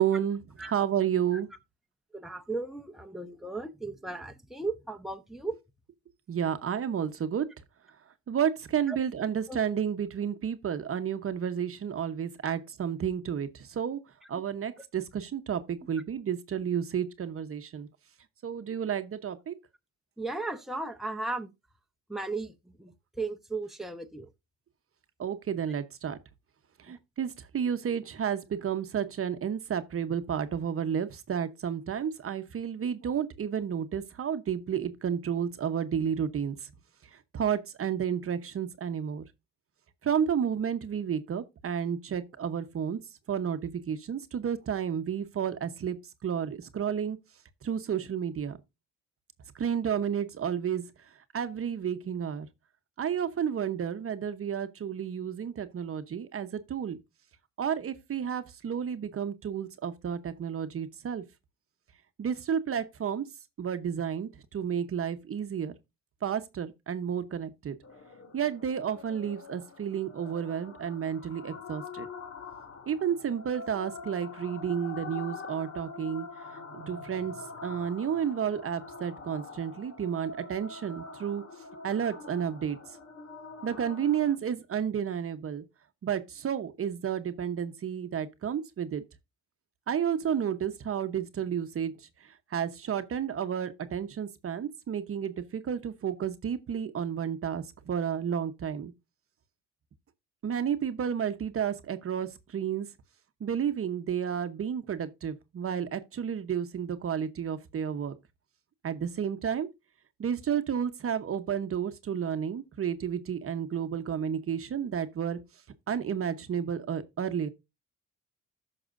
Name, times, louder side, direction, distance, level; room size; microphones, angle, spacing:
voice 1, 0.0-0.4 0.7-1.5 6.3-7.5 8.3-14.0 14.3-17.9 18.4-19.6 25.2-26.2 26.8-36.7 37.3-39.2 40.0-43.0 43.3-46.0 46.2-47.2 47.6-48.6 49.5-50.9 51.3-52.5 53.0-57.0 57.6-61.2 62.2-63.2 63.6-65.8 66.2-67.8 68.3-72.1 72.9-76.3 76.7-77.3 77.6-81.4 81.8-83.0 83.6-85.6 86.0-89.0 89.9-98.9 100.4-102.9 103.4-108.2 108.8-109.7 110.2-115.4 115.9-117.5, right 8 dB, 45° right, 0.9 m, -31 dB
voice 2, 2.1-5.6 8.9-9.0 9.5-9.6 20.2-21.5 22.1-24.3, right 3 dB, ahead, 0.9 m, -36 dB
sound 1, 67.8-84.4, left 4 dB, 50° left, 2.0 m, -45 dB
14.0 x 5.9 x 2.6 m
cardioid pair, 90°, 30 cm